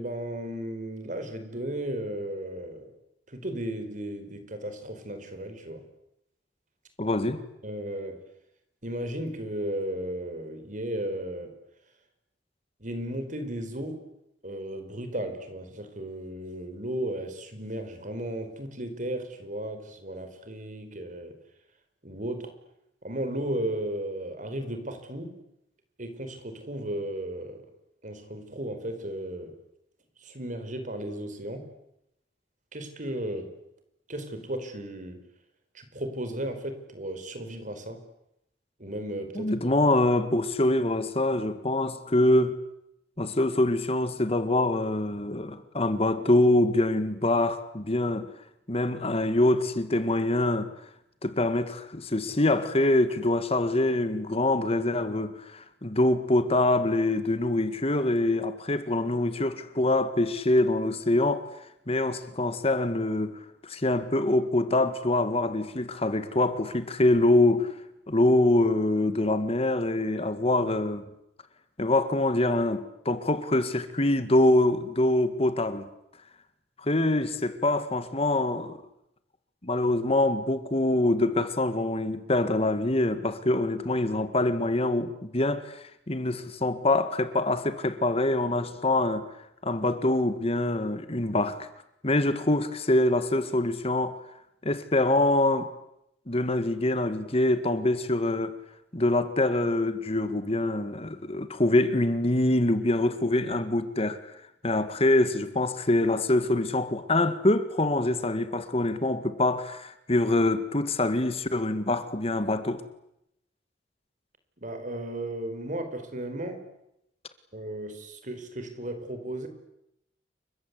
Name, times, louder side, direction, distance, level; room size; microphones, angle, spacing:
voice 1, 0.0-2.9 3.3-5.9 7.6-8.2 8.8-11.6 12.8-14.1 14.4-21.4 22.0-22.5 23.0-25.4 26.0-27.7 28.0-29.6 30.2-31.7 32.7-33.5 34.1-35.2 35.7-38.0 38.8-39.7 52.3-52.4 114.6-116.7 117.5-119.5, right 1 dB, 45° right, 5.0 m, -35 dB
voice 2, 7.0-7.4 39.4-42.6 43.2-48.3 48.7-50.7 51.2-61.5 61.9-67.7 68.1-71.1 71.8-75.9 76.8-78.8 79.6-89.3 89.6-91.7 92.0-94.2 94.6-95.7 96.3-98.6 98.9-104.3 104.6-112.8, left 1 dB, 35° left, 1.9 m, -25 dB
29.5 x 24.0 x 8.4 m
head